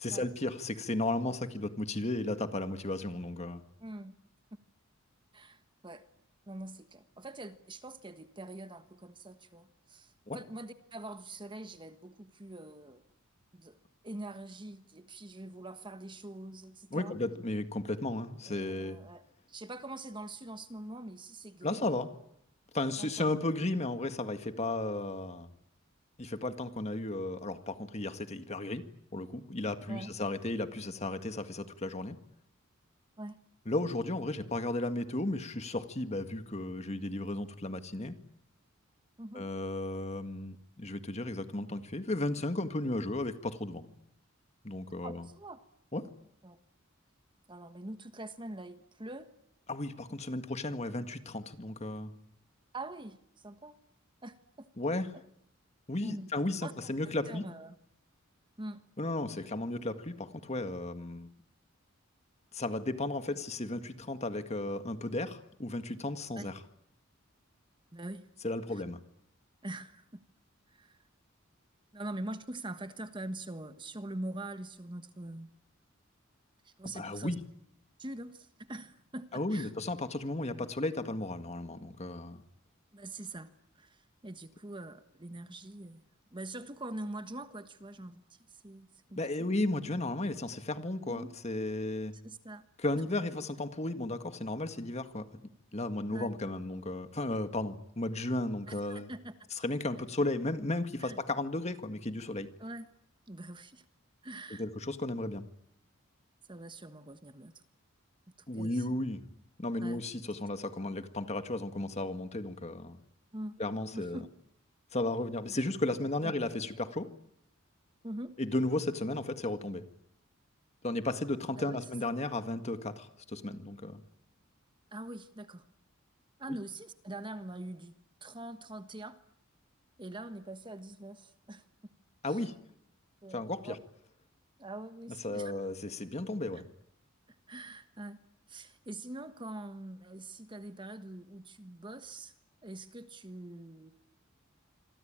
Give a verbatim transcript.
C'est ça le Ouais. pire, c'est que c'est normalement ça qui doit te motiver et là, tu as pas la motivation donc heu Mmh. Ouais. Non, non, c'est clair. En fait, il y a je pense qu'il y a des périodes un peu comme ça, tu vois? En Ouais. fait, moi, dès qu'il va y avoir du soleil, je vais être beaucoup plus, heu, d énergique et puis je vais vouloir faire des choses et Oui, cetera. complète mais complètement, hein, Et heu, c'est ouais. Je sais pas comment c'est dans le sud en ce moment, mais ici, c'est Là, ça gris. va. Enfin, Ah, c'est c'est ça un va? peu gris, mais en vrai, ça va. Il fait pas, heu, il fait pas le temps qu'on a eu, heu alors par contre, hier, c'était hyper gris, pour le coup. Il a plu, ça Ouais. s'est arrêté, il a plu, ça s'est arrêté, ça a fait ça toute la journée. Ouais. Là, aujourd'hui, en vrai, j'ai pas regardé la météo, mais je suis sorti, bah, vu que j'ai eu des livraisons toute la matinée. Mmh mh. Hem, je vais te dire exactement le temps qu'il fait. Il fait vingt-cinq, un peu nuageux avec pas trop de vent. Donc heu, Ah bah, ça va. ouais. Ouais. Non, non, mais nous, toute la semaine, là, il pleut. Ah oui, par contre, semaine prochaine, ouais, vingt-huit-trente donc heu Ah oui, sympa. Ouais. Oui, Mmh. enfin, oui, ça, Moi, c'est c'est un mieux que la secteur, pluie. heu mmh. Non, non, non, c'est clairement mieux que la pluie. Par contre, ouais, hem ça va dépendre, en fait, si c'est vingt-huit-trente avec, heu, un peu d'air ou vingt-huit-trente sans Ouais. air. Bah, oui. C'est là le problème. Non, non, mais moi, je trouve que c'est un facteur quand même sur, heu, sur le moral et sur notre, heu bon, c'est Bah, pour ça aussi oui. tude, hein. Ah oui, oui, mais de toute façon, à partir du moment où il y a pas de soleil, tu as pas le moral normalement donc heu Bah, c'est ça et du coup, heu, l'énergie, heu bah, surtout quand on est au mois de juin, quoi, tu vois? J'ai envie de dire, c'est c'est Bah, eh, compliqué. oui, mois de juin, normalement, il est censé faire bon, quoi. Mmh. C'est C'est ça. qu'en hiver, il fasse un temps pourri, bon, d'accord, c'est normal, c'est l'hiver, quoi. Là, mois de novembre Ouais. quand même donc heu enfin, heu, pardon, mois de juin donc heu, ce serait bien qu'il y ait un peu de soleil, même même qu'il fasse pas quarante degrés quoi, mais qu'il y ait du soleil. Ouais. Bah, oui. C'est quelque chose qu'on aimerait bien. Ça va sûrement revenir bientôt. En tout cas Oui, oui, ici. oui. Non, mais nous Ouais. aussi, de toute façon, là, ça commen les températures, elles ont commencé à remonter donc heu, Mmh. clairement, c'est ça va revenir. Mais c'est juste que la semaine dernière, il a fait super chaud Mmh mh. et de nouveau cette semaine, en fait, c'est retombé. On est passé de trente et Ah un oui, la semaine c'est dernière à vingt-quatre cette semaine donc heu Ah oui, d'accord. Ah, nous Oui. aussi, la semaine dernière, on a eu du trente-trente-et-un et là, on est passé à dix-neuf. Ah oui! C'est Heu, encore pire. ouais. Ah oui, oui, Ah c'est bien. ça c'est c'est bien tombé, ouais. Ouais et sinon, quand, mmh, si tu as des périodes où où tu bosses, est-ce que tu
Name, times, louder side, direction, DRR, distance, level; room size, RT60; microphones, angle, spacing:
voice 1, 0.0-3.6 10.3-10.4 16.9-19.0 21.6-22.1 22.7-25.5 26.2-28.8 29.1-32.2 33.7-38.1 39.3-43.9 44.6-45.3 45.9-46.1 49.7-52.1 54.8-55.1 55.9-57.5 59.0-61.3 62.5-66.6 68.4-69.0 77.0-77.4 79.3-82.4 89.2-92.1 92.8-95.2 95.7-99.1 99.6-102.5 104.6-105.4 108.5-109.2 109.6-113.0 113.6-114.2 114.9-117.1 118.4-119.8 120.8-124.0 132.2-132.5 133.3-133.8 135.2-136.7, left 2 dB, 30° left, 9 dB, 1.8 m, -34 dB
voice 2, 3.8-4.2 5.3-6.0 6.5-13.1 13.5-13.8 14.0-17.1 18.5-21.8 23.0-23.1 29.9-30.2 33.2-33.4 39.2-39.5 45.0-45.6 46.4-46.6 47.5-49.3 52.7-53.8 54.2-54.7 56.0-56.3 56.6-57.8 58.6-58.8 63.4-63.5 66.3-66.5 67.9-68.3 68.7-68.8 69.6-70.2 70.7-71.0 71.9-75.5 76.6-77.3 78.0-79.7 82.9-83.5 83.7-89.5 91.1-91.3 92.2-92.6 96.1-96.3 98.7-99.3 101.0-101.2 102.6-102.9 103.3-103.8 104.2-104.7 106.5-107.6 108.5-108.9 109.8-110.0 113.3-113.6 113.9-114.3 115.5-115.7 116.2-116.3 118.0-118.3 121.6-121.9 124.9-125.6 126.4-129.2 130.0-131.6 132.2-132.5 133.2-133.8 134.6-135.5 136.5-136.6 137.3-138.2 138.5-142.3 142.6-143.9, right 1 dB, 25° right, 10 dB, 1.4 m, -44 dB
27.0 x 24.0 x 8.9 m, 0.73 s
head